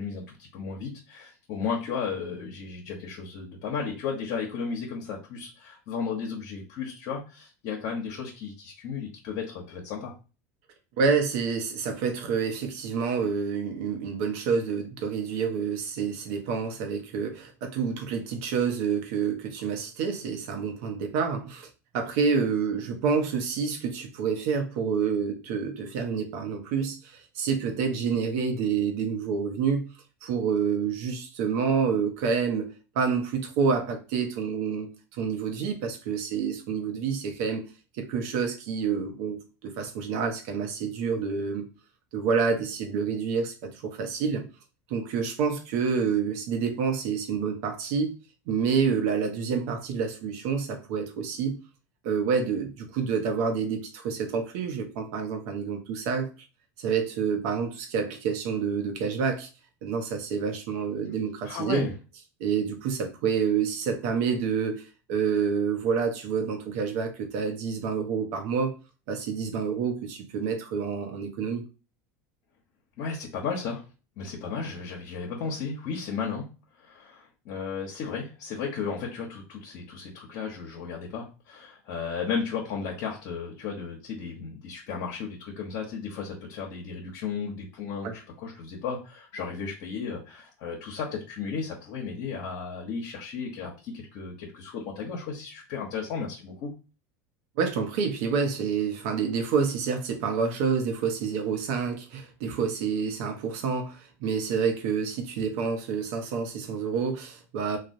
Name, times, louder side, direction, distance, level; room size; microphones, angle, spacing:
voice 1, 0.0-10.1 61.4-62.0 73.0-73.8 74.2-76.5 76.8-96.7, left 5 dB, 65° left, 0.9 m, -34 dB
voice 2, 11.0-21.7 21.9-29.9 30.2-37.7 37.9-41.6 42.1-44.4 44.9-48.1 48.5-51.6 52.0-56.3 56.8-59.5 59.8-61.9 62.4-68.7 69.1-71.6 88.0-88.1 97.6-107.8, right 6 dB, 70° right, 0.8 m, -28 dB
3.2 x 2.3 x 2.5 m
supercardioid pair, 105°, 9 cm